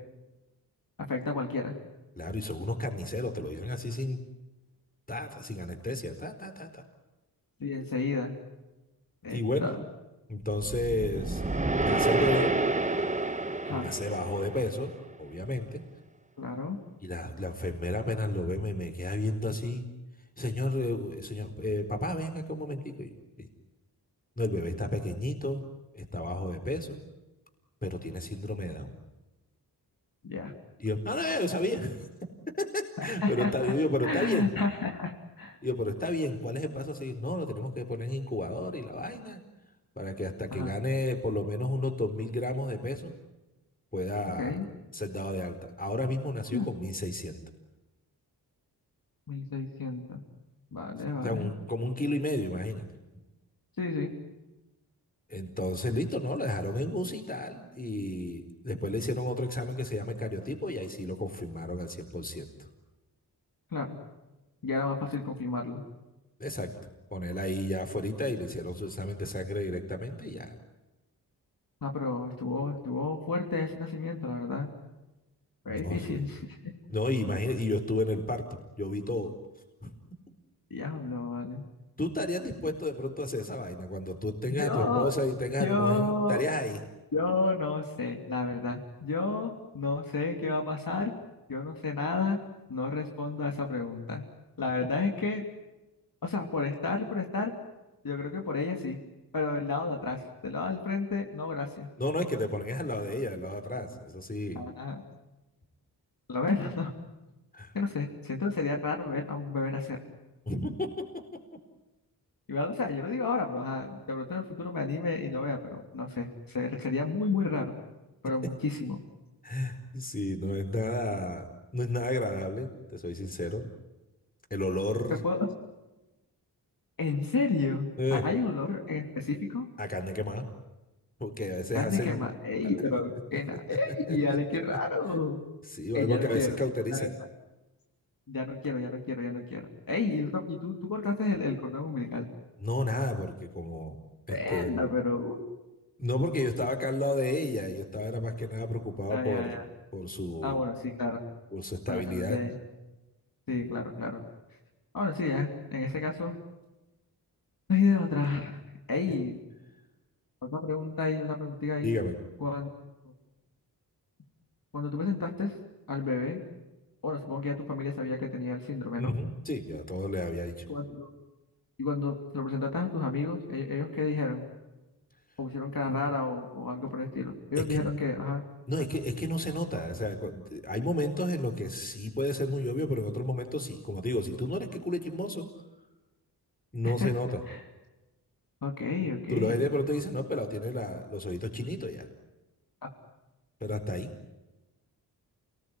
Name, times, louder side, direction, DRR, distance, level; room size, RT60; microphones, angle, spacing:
voice 1, 1.1-1.7 7.6-8.3 9.2-9.8 13.7-13.9 16.4-16.8 30.2-30.5 33.0-33.5 34.0-35.6 40.5-40.7 44.4-44.7 46.5-46.7 49.3-50.2 50.7-51.5 53.8-54.1 63.7-64.0 64.6-65.8 71.8-74.7 75.6-76.4 80.7-81.6 84.5-85.1 85.6-86.5 87.1-91.1 91.5-92.4 92.7-94.2 94.6-95.4 96.2-97.5 98.0-99.0 99.3-101.9 104.5-105.0 106.3-106.9 107.7-110.0 112.5-116.3 116.5-117.7 118.2-119.0 125.2-125.5 127.0-129.7 131.7-135.4 135.9-136.6 136.9-137.1 138.3-142.3 144.3-145.4 149.1-149.6 150.4-151.2 151.9-152.5 153.5-154.2 154.9-156.4 157.7-158.5 158.9-159.3 160.4-162.0 162.4-162.7 164.7-165.5 165.9-166.4 167.0-169.1 170.7-171.1 171.8-174.4 175.4-178.4 178.8-178.9 186.8-187.1 187.5-187.6 188.6-189.6, left 4 dB, 60° left, 2 dB, 3.0 m, -31 dB
voice 2, 2.2-4.3 5.1-6.8 9.3-9.7 10.3-11.4 11.7-12.6 13.7-14.9 15.2-15.8 17.0-19.8 20.4-23.1 23.4-23.5 24.4-25.6 25.9-27.0 27.8-28.9 30.8-32.1 32.5-34.5 35.6-39.4 40.0-43.1 43.9-44.6 44.9-47.4 51.2-52.8 55.3-62.7 66.4-66.7 67.1-70.6 75.7-76.3 76.9-79.3 79.8-79.9 82.0-86.8 102.0-104.6 107.5-107.7 110.5-111.4 119.4-121.5 121.7-123.6 124.5-125.2 128.0-128.3 129.8-130.5 131.2-132.2 133.3-133.4 133.7-133.8 134.1-134.4 135.7-137.1 142.6-144.0 144.3-144.9 146.0-149.6 149.9-150.6 151.5-152.4 159.0-159.1 161.8-162.1 169.0-170.7 177.7-177.9 178.7-185.5 186.7-187.4 189.3-192.1 193.6-194.1, left 1 dB, 20° left, 6 dB, 4.4 m, -32 dB
sound 1, 10.6-14.9, right 2 dB, 20° right, 1.3 m, -29 dB
28.5 x 20.0 x 9.7 m, 1.0 s
wide cardioid pair, 100°, 40 cm